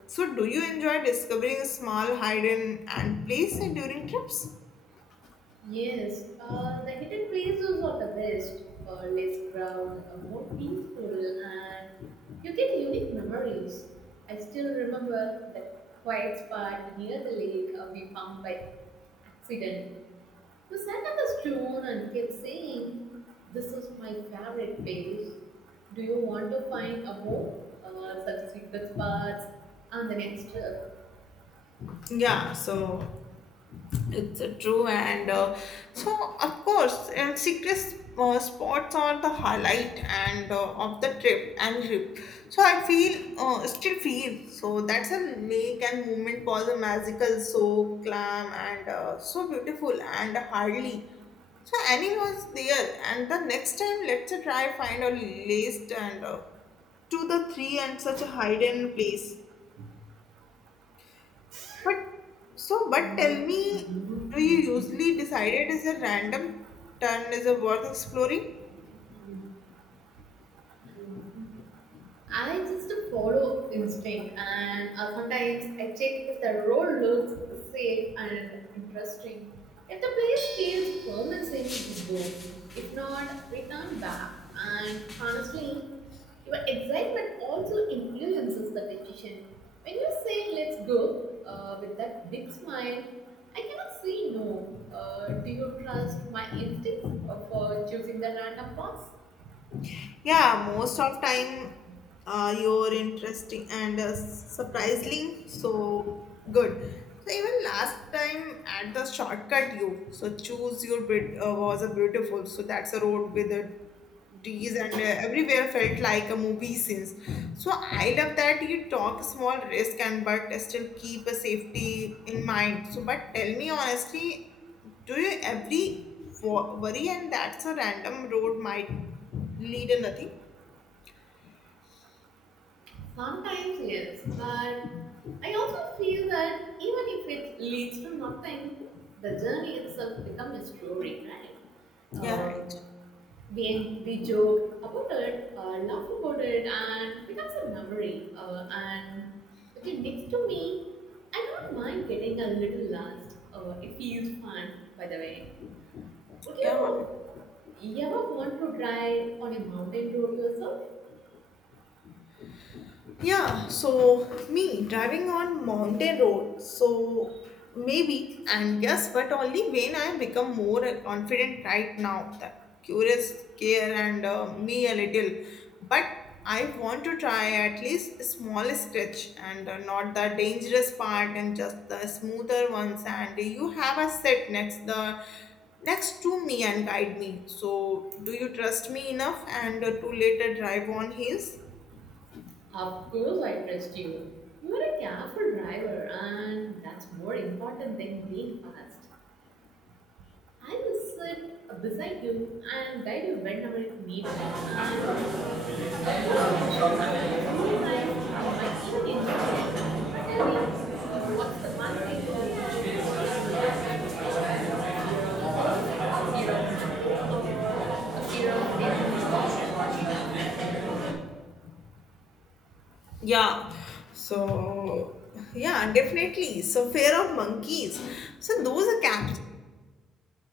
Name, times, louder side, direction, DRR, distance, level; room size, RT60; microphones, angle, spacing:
voice 1, 0.1-4.6 6.5-6.8 10.2-10.7 12.0-12.5 24.8-25.0 27.3-27.5 29.0-29.2 31.8-33.1 33.7-51.0 51.7-56.4 57.1-59.3 61.8-62.1 62.5-63.9 64.3-66.5 67.0-68.5 70.8-71.4 72.0-72.1 91.5-91.6 95.3-95.5 95.9-96.2 96.5-97.3 99.7-101.7 102.3-104.3 104.6-113.7 114.4-124.4 124.8-130.3 134.3-134.5 134.9-135.4 138.8-138.9 139.3-139.5 141.0-141.1 142.1-142.5 149.8-149.9 155.6-156.9 162.1-167.4 167.7-172.5 172.8-173.3 173.6-176.2 176.4-185.5 185.8-191.5 192.3-192.5 214.7-214.8 223.2-229.4, left 7 dB, 65° left, 7 dB, 0.5 m, -28 dB
voice 2, 5.6-6.1 6.4-8.5 8.9-11.8 12.4-13.8 14.3-15.6 16.0-18.6 19.5-19.9 20.7-23.0 23.5-25.2 25.9-27.5 27.8-29.4 29.9-30.8 58.1-58.6 61.5-61.9 63.0-63.3 63.8-64.6 69.2-69.4 70.9-71.4 72.3-79.5 79.9-82.4 82.8-85.8 86.5-89.4 89.8-91.1 91.5-93.1 93.5-97.0 97.3-99.0 101.9-102.0 102.9-103.0 104.7-105.1 114.9-115.1 133.2-134.8 135.4-138.7 139.2-141.5 142.2-142.7 143.5-149.3 149.8-150.8 151.3-153.2 153.5-154.7 155.0-155.4 156.5-157.0 157.8-160.8 192.7-194.2 194.6-198.8 200.6-201.4 201.7-205.1 206.0-208.1 208.4-209.7 210.1-210.6 211.1-213.7 214.0-214.1 214.8-215.8 216.1-217.9 218.2-219.9, right 3 dB, 90° right, 4 dB, 1.2 m, -32 dB
sound 1, 80.3-85.7, right 3 dB, 55° right, 1.7 m, -48 dB
Footsteps on tiled floor, 80.6-85.7, left 3 dB, 35° left, 1.9 m, -46 dB
sound 2, 204.2-221.1, right 2 dB, 75° right, 2.2 m, -30 dB
11.0 x 3.8 x 7.4 m, 1.3 s
cardioid pair, 90°, 0 cm